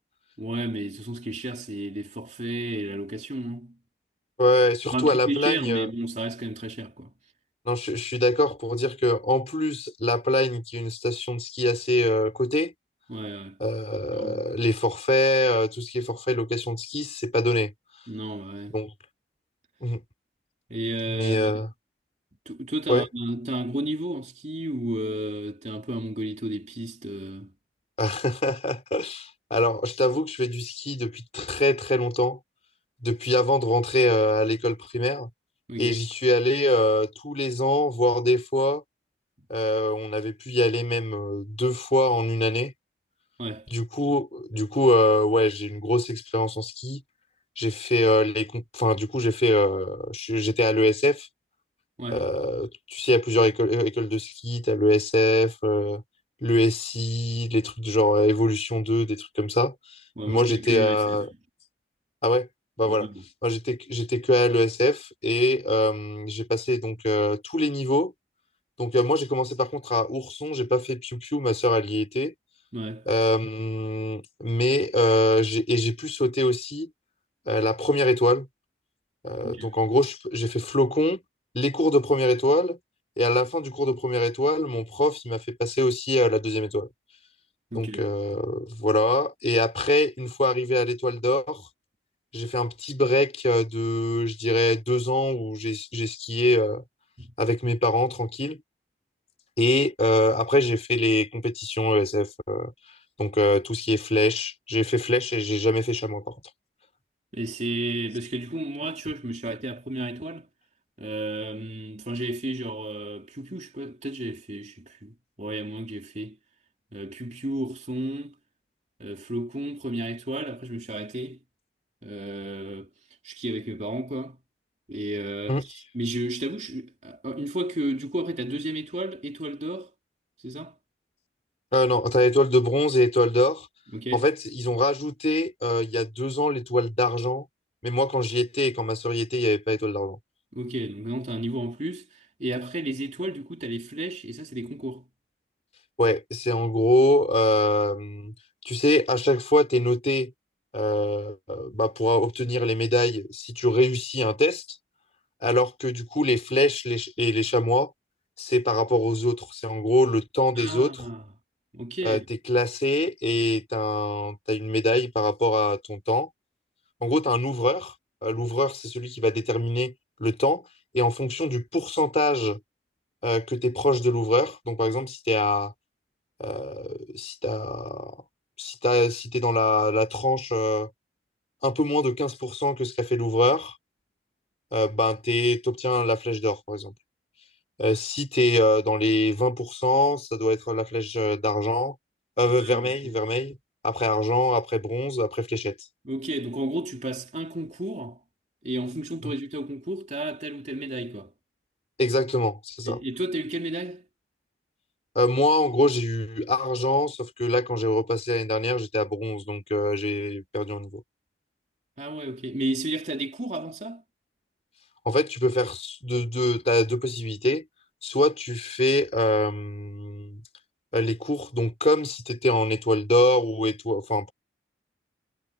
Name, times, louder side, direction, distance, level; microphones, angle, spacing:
voice 1, 0.4-3.8 4.9-7.1 13.1-13.6 14.1-14.4 18.1-18.8 20.7-21.6 22.4-27.5 35.7-36.0 43.4-43.7 52.0-52.2 60.2-61.3 62.9-63.2 72.7-73.1 79.4-79.7 87.7-88.1 97.2-97.3 107.3-110.5 111.0-116.4 116.9-118.3 119.0-121.4 122.0-122.9 123.2-124.4 124.9-129.9 130.4-130.8 133.9-134.3 140.5-145.0 160.5-161.2 161.7-162.3 192.6-193.1 196.0-198.2 198.6-201.3 202.8-204.0 212.0-214.0, right 1 dB, 40° right, 3.0 m, -32 dB
voice 2, 4.4-5.9 7.7-12.7 13.6-17.7 18.7-18.9 19.8-20.0 21.1-21.7 22.9-23.1 28.0-32.4 33.0-35.3 35.8-38.8 39.5-42.7 43.7-47.0 47.6-51.3 52.1-56.0 56.4-60.0 60.3-61.3 62.2-62.5 62.8-63.1 63.4-68.1 68.8-72.3 73.1-76.9 77.5-78.5 79.2-81.2 81.5-82.8 83.2-86.9 87.7-91.6 92.3-96.8 97.4-98.6 99.6-102.7 103.2-106.4 125.5-125.6 131.7-133.7 134.1-137.4 137.8-140.2 146.0-148.3 148.6-150.3 150.7-154.8 155.4-157.9 158.4-160.9 162.0-162.2 162.5-166.3 167.0-167.9 168.2-169.9 170.2-170.6 170.9-172.6 173.2-175.7 176.4-178.2 178.6-180.9 181.6-183.8 184.7-186.9 187.8-191.9 192.4-193.6 193.8-195.7 199.2-199.3 202.0-203.0 205.1-211.0 215.0-217.6 218.0-220.4 220.9-224.3, left 1 dB, 40° left, 4.2 m, -24 dB
head